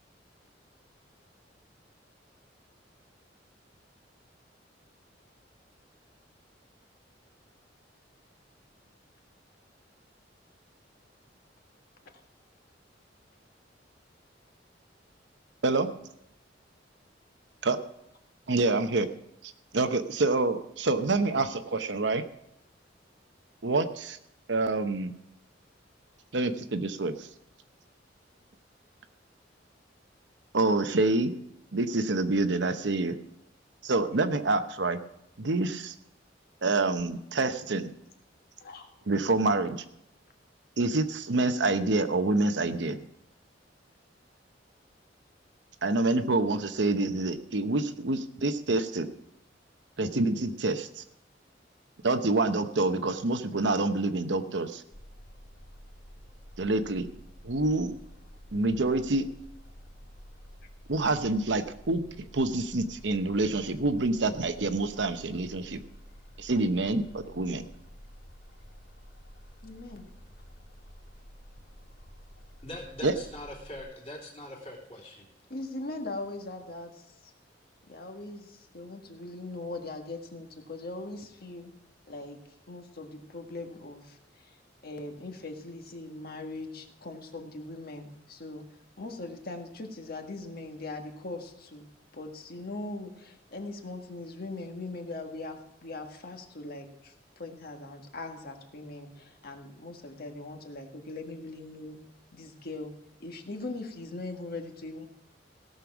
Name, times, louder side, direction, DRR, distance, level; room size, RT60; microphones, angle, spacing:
voice 1, 15.6-15.9 17.6-17.8 18.5-19.1 19.7-22.2 23.6-24.2 24.5-25.1 26.3-27.3 30.5-31.3 31.7-33.2 33.8-35.0 35.4-35.9 36.6-37.9 39.1-39.8 40.8-43.0 45.8-49.1 50.0-51.0 52.0-54.8 56.6-57.1 57.4-57.9 58.5-59.3 60.9-65.8 66.4-67.6 73.0-73.1, right 2 dB, 70° right, 9 dB, 0.9 m, -27 dB
sound 1, 54.9-73.8, equal, 75° left, 1.9 m, -50 dB
voice 2, 69.6-70.1 75.5-77.3 77.9-81.7 82.1-82.4 82.7-84.6 84.8-88.6 89.0-91.9 92.1-102.0 102.3-102.9 103.2-105.1, left 2 dB, 55° left, 3 dB, 1.7 m, -40 dB
voice 3, 72.6-75.3, left 1 dB, 35° left, -3 dB, 3.1 m, -42 dB
17.0 x 6.7 x 6.0 m, 0.79 s
head